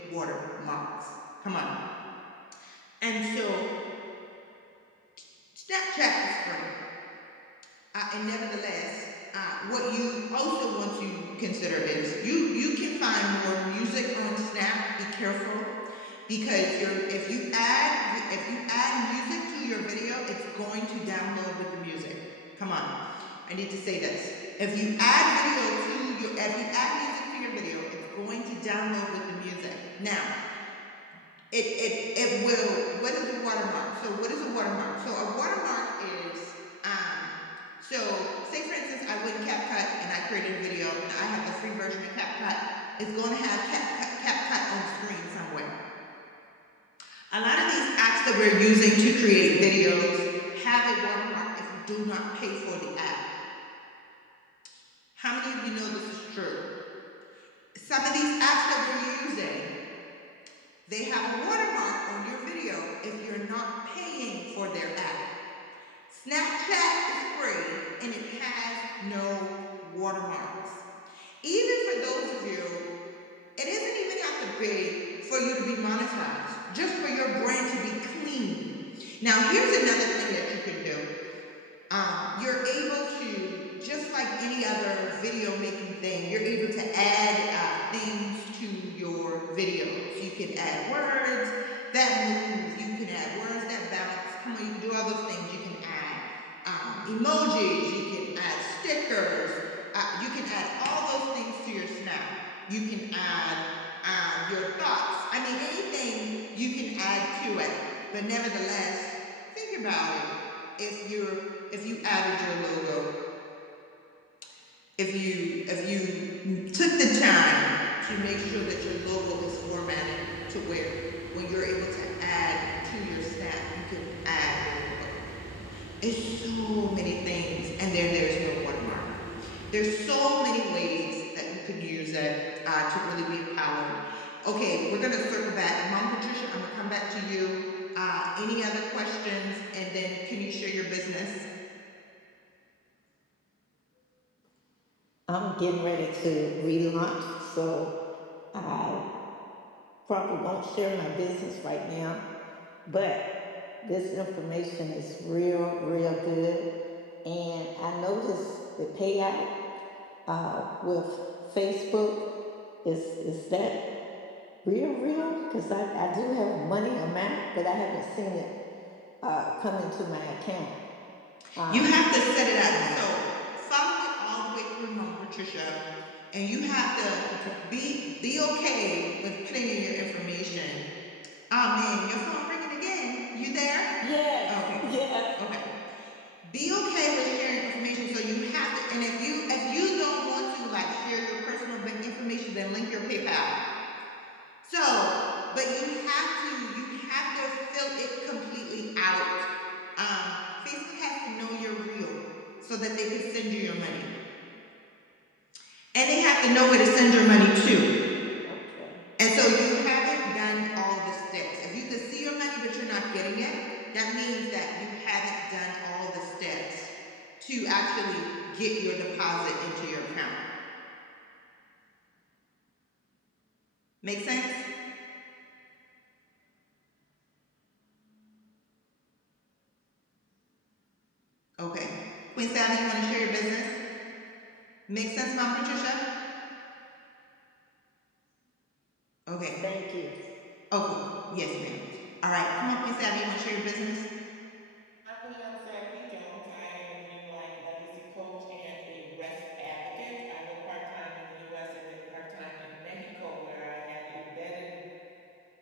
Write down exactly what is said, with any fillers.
watermarks. Come on. And so, Snapchat is free. Uh, and nevertheless, uh, what you also want to consider is you, you can find more music on Snap. Be careful, because you're, if you add if you add music to your video, it's going to download with the music. Come on, I need to say this. If you add video to your if you add music to your video, it's going to download with the music. Now, it it it will. What is a watermark? So what is a watermark? So a watermark is um. So say for instance, I went CapCut and I created a video. I have the free version of CapCut. It's going to have CapCut, CapCut on the screen somewhere. A lot of these apps that we're using to create videos have a watermark if you do not pay for the app. How many of you know this is true? Some of these apps that we're using, they have a watermark on your video if you're not paying for their app. Snapchat is free and it has no watermarks. Even for those of you, it doesn't even have to be for you to be monetized, just for your brand to be clean. Now, here's another thing that you can do. Um, you're able to, just like any other video making thing, you're able to add uh, things to your videos. You can add words that move, you can add words that bounce. Come on, you can do all those things. You can add um, emojis, you can add stickers, uh, you can add all those things to your Snap. You can add um, your thoughts. I mean, anything you can add to it. But nevertheless, think about it. If you're if you added your logo, if you if you took the time to make sure that your logo is formatted to where when you're able to add to your Snap, you can add your logo. It's so many things, and then there's no watermark. There's so many ways that you can use it uh, to really be empowered. Okay, we're going to circle back. Mom Patricia, I'm going to come back to you. Uh, any other questions? And then can you share your business? I'm getting ready to relaunch, so I probably won't share my business right now. But this information is real, real good. And I noticed the payout uh, with Facebook. Is, is that real, real? Because I, I do have money amount, but I haven't seen it uh, come into my account. Um, you have to set it up. So follow it all the way through, Mom Patricia, and you have to be be okay with putting in your information. Oh man, your phone ringing again. You there? Yeah. Okay. Yeah. Okay. Be okay with sharing information. So you have to, and if you if you don't want to like share your personal bank information, then link your PayPal. So, but you have to you have to fill it completely out. Um, Facebook has to know you're real so that they can send you your money. And they have to know where to send your money to. And so you haven't done all the steps. If you can see your money but you're not getting it, that means that you haven't done all the steps to actually get your deposit into your account. Make sense? Okay. Queen Sally, you want to share your business? Make sense, Mom Patricia? Okay. Thank you. Okay. Yes, ma'am. All right. Come on, Queen Sally, you want to share your business? I put it up there. I think I'm tired of being like a legacy coach and a rest advocate. I work part-time in the U S and then part-time in Mexico, where I have embedded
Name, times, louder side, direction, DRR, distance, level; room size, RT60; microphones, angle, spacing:
voice 1, 0.0-0.8 1.4-1.7 2.6-3.7 5.7-6.7 7.9-9.1 9.3-22.1 22.6-22.9 23.2-24.3 24.6-27.8 28.1-30.3 31.5-36.5 36.8-37.3 37.8-42.6 43.0-45.7 47.0-50.2 50.5-53.2 55.2-56.6 57.9-59.7 60.9-65.2 66.2-69.5 69.8-70.5 71.1-72.8 73.6-74.9 75.2-78.7 79.0-81.0 81.9-96.2 96.6-99.6 99.9-102.3 102.7-103.6 104.0-106.3 106.5-107.7 108.1-109.1 109.6-110.3 110.8-111.4 111.7-113.1 115.0-120.2 120.5-120.9 121.3-125.1 125.7-129.0 129.4-132.4 132.6-137.6 137.9-141.3 171.4-173.2 173.6-175.8 176.3-177.2 177.6-180.8 181.5-183.9 184.5-184.8 185.4-185.6 186.0-193.5 194.7-195.2 195.5-199.3 200.0-200.4 200.6-202.2 202.6-204.1 205.7-207.9 209.2-213.6 213.9-216.9 217.4-220.3 224.0-224.5 231.6-231.9 232.3-233.7 234.9-236.0 239.3-239.5 240.7-241.0 241.3-241.8 242.2-244.0, left 1 dB, 50° left, -1 dB, 1.2 m, -29 dB
sound 1, 118.1-129.7, right 1 dB, 15° right, 1.1 m, -41 dB
voice 2, 145.3-147.9 148.5-149.0 150.1-152.2 152.9-153.2 153.8-156.7 157.2-159.5 160.3-161.2 161.5-162.2 162.8-163.9 164.6-168.5 169.2-170.7 171.6-171.9 172.7-173.0 177.5-177.6 184.0-184.5 184.8-185.3 208.4-209.0 239.6-240.2, left 1 dB, 25° left, -1 dB, 0.5 m, -30 dB
voice 3, 245.0-254.8, right 1 dB, 40° right, -8 dB, 2.6 m, -41 dB
11.0 x 8.3 x 4.1 m, 2.8 s
head